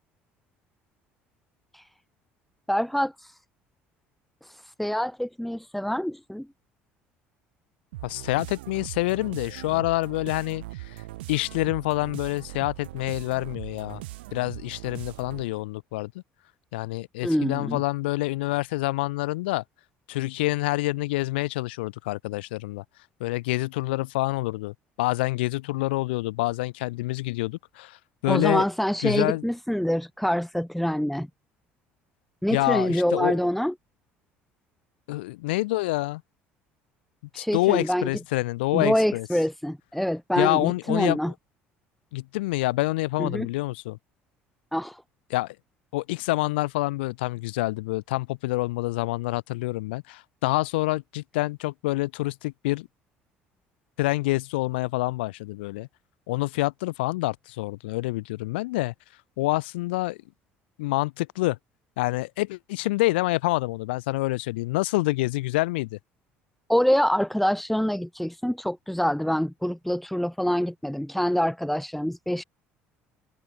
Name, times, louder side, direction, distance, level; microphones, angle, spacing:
voice 1, 2.7-3.4 4.4-6.5 17.2-17.8 28.3-31.3 32.4-33.7 37.3-38.1 38.7-41.3 43.2-43.5 44.7-45.0 66.7-72.4, equal, ahead, 6.1 m, -25 dB
sound 1, 7.9-15.6, right 18 dB, 85° right, 7.0 m, -40 dB
voice 2, 8.0-11.0 11.3-14.0 14.3-16.2 16.7-19.6 20.1-22.8 23.2-28.6 29.0-29.4 32.5-33.4 35.1-36.2 37.3-39.3 40.4-41.2 42.1-44.0 45.3-45.5 45.9-52.9 54.0-55.9 56.3-58.9 59.4-60.2 60.8-61.6 62.0-66.0, left 20 dB, 80° left, 4.0 m, -27 dB
hypercardioid pair, 65°, 5 cm